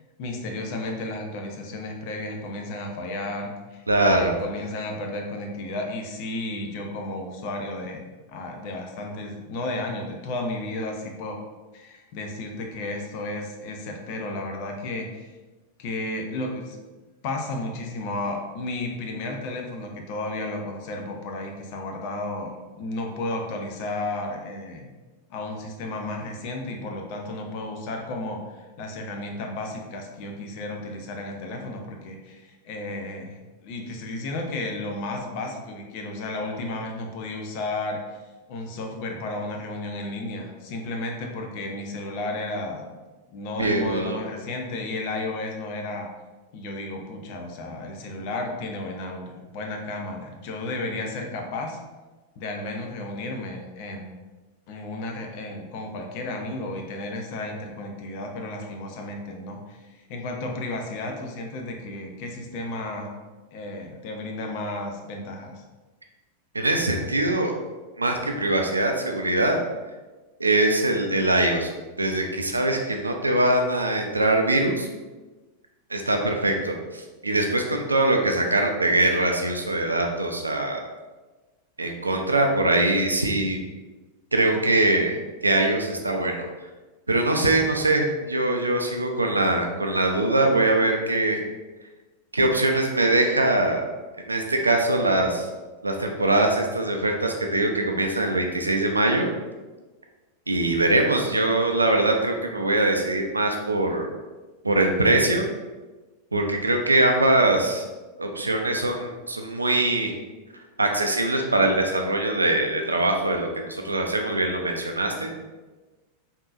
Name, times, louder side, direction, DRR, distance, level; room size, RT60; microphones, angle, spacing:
voice 1, 0.2-11.4 11.7-15.3 15.8-16.8 17.2-24.9 25.3-38.0 38.5-42.9 43.3-46.1 46.5-51.8 52.4-54.2 54.7-63.2 63.5-65.6, left 2 dB, 45° left, 2 dB, 0.5 m, -33 dB
voice 2, 3.9-4.3 43.6-44.2 66.5-67.6 68.0-69.6 70.4-71.7 72.0-74.9 75.9-80.8 81.8-83.6 84.3-86.5 87.1-91.4 92.3-93.8 94.3-95.5 95.8-99.3 100.5-104.1 104.6-105.5 106.3-107.9 108.2-110.1 110.8-115.3, right 2 dB, 80° right, 3 dB, 0.4 m, -22 dB
3.6 x 2.7 x 2.5 m, 1.2 s
figure-of-eight pair, 90°, 0 cm